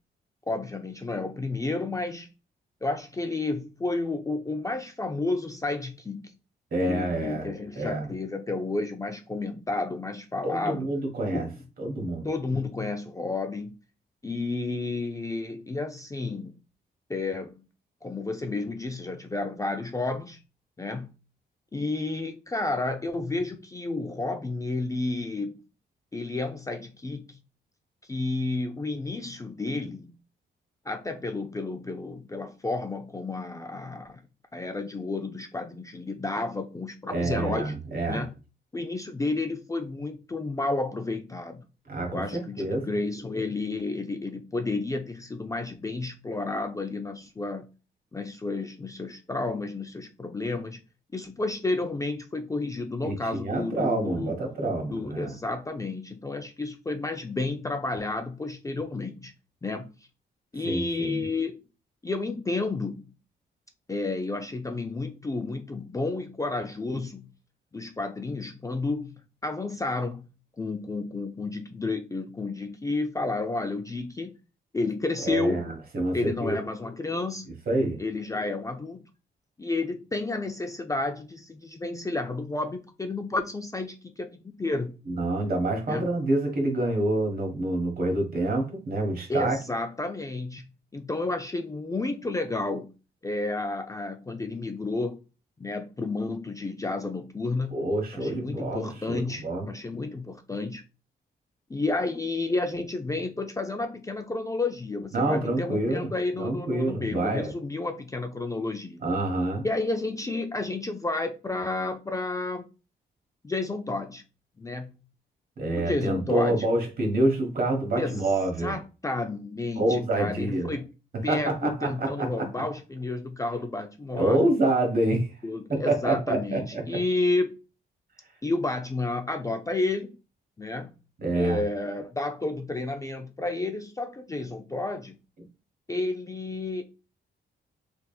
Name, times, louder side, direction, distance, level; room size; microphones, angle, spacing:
voice 1, 0.5-2.3 2.8-6.3 6.8-10.9 11.3-11.5 12.2-13.7 14.2-16.5 17.1-17.5 18.0-20.4 20.8-21.1 21.7-25.6 26.1-27.4 28.1-30.1 30.9-34.2 34.5-37.7 38.1-38.3 38.7-41.6 42.1-47.7 48.1-50.8 51.1-54.6 54.9-59.3 59.6-59.9 60.5-61.6 62.0-63.0 63.9-67.3 67.7-69.2 69.4-70.3 70.6-74.3 74.7-75.7 76.1-77.5 78.0-79.0 79.6-85.0 85.9-86.2 89.3-92.9 93.2-95.2 95.6-97.9 98.1-100.8 101.7-109.0 109.6-112.7 113.4-114.2 114.6-114.9 115.7-116.7 117.9-118.2 118.6-120.9 121.2-124.5 125.4-127.5 128.4-130.2 130.6-130.9 131.3-135.2 135.9-136.8, left 2 dB, 15° left, 0.4 m, -31 dB
voice 2, 6.7-8.1 10.4-11.5 11.8-12.3 37.1-38.2 41.9-42.9 53.0-55.3 60.6-61.2 75.2-76.5 77.7-78.0 85.1-89.6 97.7-99.7 105.1-106.1 106.4-107.5 109.0-109.6 115.6-118.8 119.7-120.7 121.3-122.3 124.1-125.3 125.7-126.6 126.9-127.0 131.2-131.6, right 1 dB, 50° right, 1.2 m, -27 dB
3.4 x 3.0 x 2.3 m
cardioid pair, 90°, 19 cm